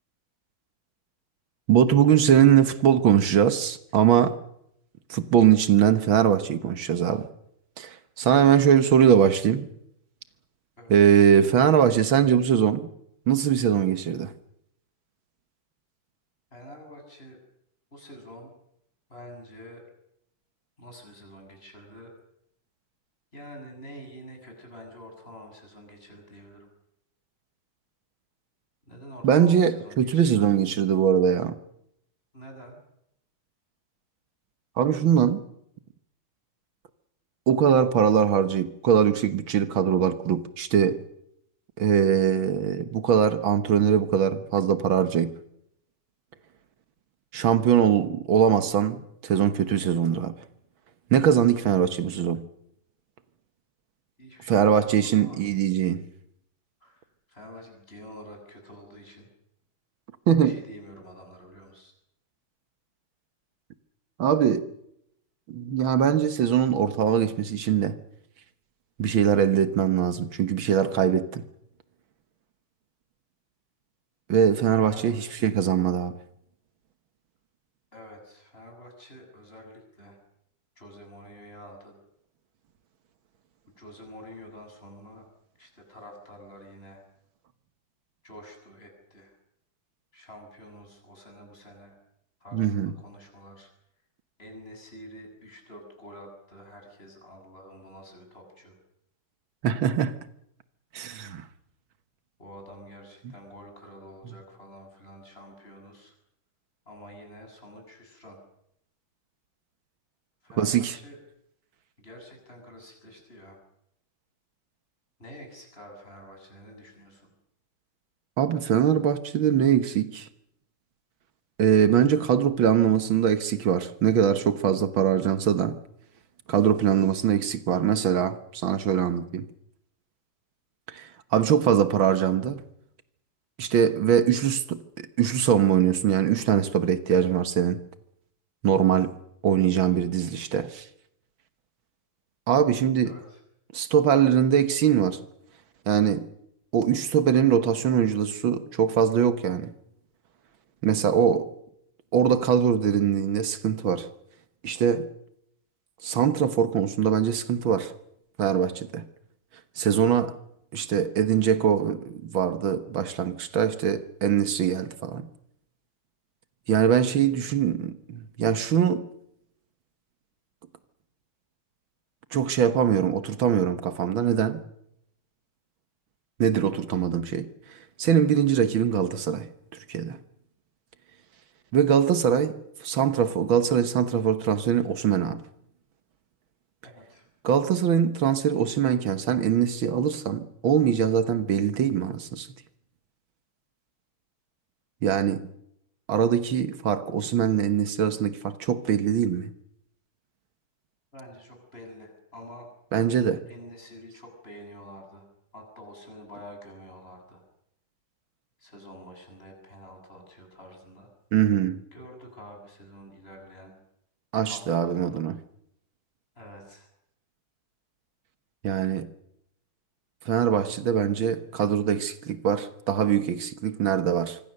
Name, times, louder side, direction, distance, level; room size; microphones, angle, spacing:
voice 1, 1.7-4.4 5.1-7.3 7.8-9.7 10.9-12.9 13.3-14.3 29.2-31.6 34.8-35.4 37.5-41.0 41.8-45.3 47.3-50.4 51.1-52.5 54.5-56.1 60.3-60.6 64.2-64.7 65.5-68.0 69.0-71.4 74.3-76.2 92.5-92.9 99.6-100.2 100.9-101.5 110.6-111.0 118.4-120.3 121.6-125.8 126.5-129.5 130.9-132.6 133.6-137.8 138.6-139.1 139.4-140.9 142.5-143.1 143.7-145.2 145.9-146.3 146.7-149.7 150.8-151.5 152.1-154.1 154.6-155.1 156.0-157.9 158.4-159.1 159.8-160.4 160.7-165.3 166.7-169.1 172.3-174.6 176.4-177.5 178.0-179.5 179.9-180.2 181.7-185.4 187.4-192.5 195.0-195.5 196.1-199.5 202.9-203.4 211.3-211.8 214.3-215.4 218.6-219.1 220.3-224.4, right 9 dB, 75° right, 2.0 m, -22 dB
voice 2, 10.8-11.5 16.5-17.4 17.9-18.5 19.1-19.8 20.8-22.1 23.3-26.7 28.9-30.5 32.3-32.8 54.2-55.4 56.8-57.0 57.3-59.3 60.3-61.9 74.8-75.5 77.9-80.2 80.8-82.0 83.8-85.2 85.6-87.0 88.2-89.4 90.1-92.0 92.4-93.7 94.4-98.8 102.4-106.2 106.9-108.4 110.4-111.2 112.0-113.6 115.2-117.3 126.8-127.0 143.0-143.4 186.8-187.3 201.1-202.7 203.5-205.3 205.5-207.4 208.6-211.1 211.9-213.7 214.4-215.3 216.4-216.9, equal, 30° left, 7.5 m, -47 dB
25.5 x 24.5 x 6.7 m
omnidirectional pair, 2.2 m